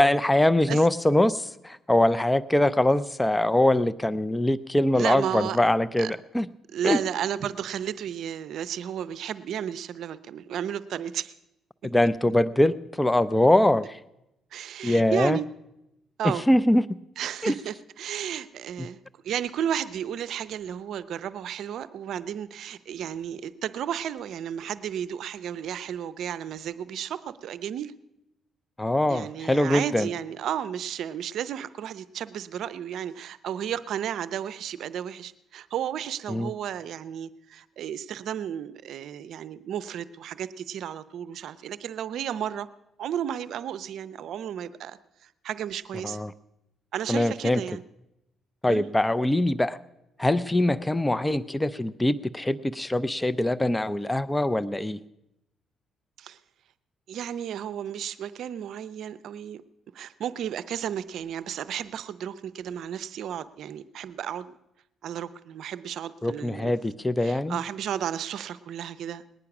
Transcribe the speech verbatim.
الحياة مش بس نُص، نُص، هو الحياة كده خلاص هو اللي كان ليه الكلمة لأ ما الأكبر هو بقى على أ كده. لا، لأ، أنا برضه خلّيته ي دلوقتي هو بيحب يعمل الشبلبة كمان ويعمله بطريقتي. ده أنتم بدّلتوا الأدوار، يعني ياه! آه. آآ يعني كل واحد بيقول الحاجة اللي هو جرّبها وحلوة، وبعدين يعني التجربة حلوة، يعني أمّا حد بيدوق حاجة ويلاقيها حلوة وجاية على مزاجه بيشربها بتبقى جميلة. آه، يعني حلو عادي جدًا. يعني آه، مش مش لازم ح كل واحد يتشبّث برأيه يعني، أو هي قناعة ده وِحِش يبقى ده وِحِش، هو وِحِش لو إمم. هو يعني آآ استخدام آآ يعني مُفرط وحاجات كتير على طول ومش عارف إيه، لكن لو هي مرّة عمره ما هيبقى مؤذي يعني، أو عمره ما يبقى حاجة مش كويسة، آه، أنا تمام شايفة كده فهمتِك. يعني. إمم. طيب بقى قولي لي بقى، هل في مكان معيّن كده في البيت بتحبي تشربي الشاي بلبن أو القهوة والّا إيه؟ يعني هو مش مكان معيّن أوي، ممكن يبقى كذا مكان يعني، بس أنا باحب آخُد رُكن كده مع نَفْسي وأقعد، يعني باحب أقعد على رُكن، ما أحبّش أقعد في رُكن ال هادي كده آه، ما يعني؟ أحبّش أقعد على السُفرة كُلّها كده.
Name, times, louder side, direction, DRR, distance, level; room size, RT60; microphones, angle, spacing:
voice 1, 0.0-6.5 6.8-7.0 11.8-14.0 14.8-15.4 16.2-16.8 17.4-17.5 18.8-18.9 28.8-30.1 36.3-36.5 46.0-46.3 47.1-47.6 48.6-49.8 50.2-55.0 66.2-67.6, left 1 dB, 10° left, 15 dB, 0.5 m, -23 dB
voice 2, 4.9-5.6 6.0-6.1 6.7-11.3 14.5-15.5 16.2-16.4 17.2-19.0 19.2-27.9 29.1-42.7 43.0-46.2 46.9-47.8 48.7-48.9 56.2-56.4 57.1-59.6 59.9-64.5 65.0-66.7 67.2-69.3, right 9 dB, 75° right, 15 dB, 0.5 m, -33 dB
19.5 x 9.8 x 5.9 m, 0.88 s
cardioid pair, 90°, 0 cm